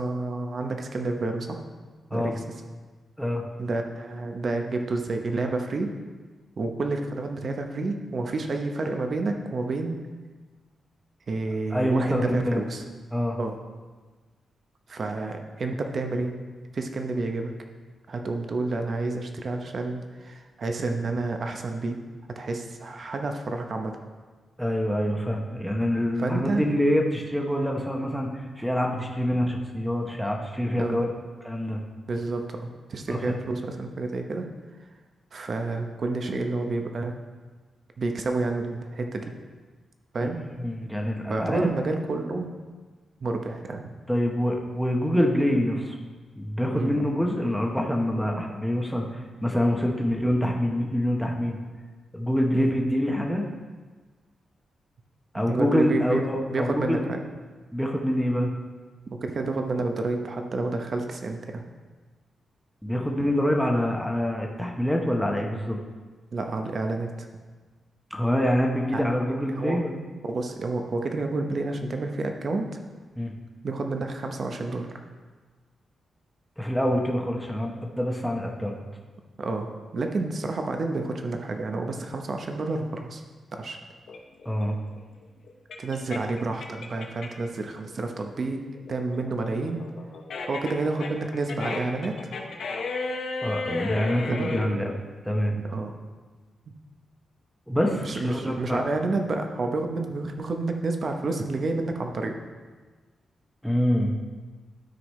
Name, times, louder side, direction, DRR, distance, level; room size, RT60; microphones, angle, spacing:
voice 1, 0.0-1.6 2.1-2.4 3.6-5.9 6.6-10.0 11.3-12.8 13.4-13.6 14.9-16.4 16.7-17.5 18.1-22.0 22.3-24.0 26.2-26.7 30.8-31.1 32.1-34.4 35.3-37.2 38.0-39.3 40.1-40.4 41.3-42.5 43.2-43.9 46.7-47.1 52.5-52.7 55.5-56.2 56.5-57.2 59.2-61.7 63.2-63.3 66.3-67.3 68.9-69.0 69.5-69.8 70.2-72.7 73.6-74.9 79.4-83.2 83.5-83.8 85.8-88.6 88.9-89.8 90.5-92.3 94.3-94.5 95.5-95.9 97.9-102.4, right 3 dB, 40° right, 4 dB, 0.7 m, -29 dB
voice 2, 11.7-12.6 13.1-13.4 24.6-31.0 31.4-31.8 33.1-33.4 40.2-40.3 40.6-41.7 44.1-46.0 46.4-51.6 52.1-53.4 55.3-57.1 57.7-58.5 62.8-65.8 68.1-69.9 73.2-73.3 76.6-78.8 84.4-84.8 93.4-94.9 95.2-95.5 97.7-98.9 103.6-104.3, equal, ahead, 1 dB, 0.9 m, -26 dB
sound 1, 84.1-87.5 87.9-94.7, left 3 dB, 70° left, 0.9 m, -34 dB
13.0 x 4.8 x 3.1 m, 1.4 s
wide cardioid pair, 150°, 0 cm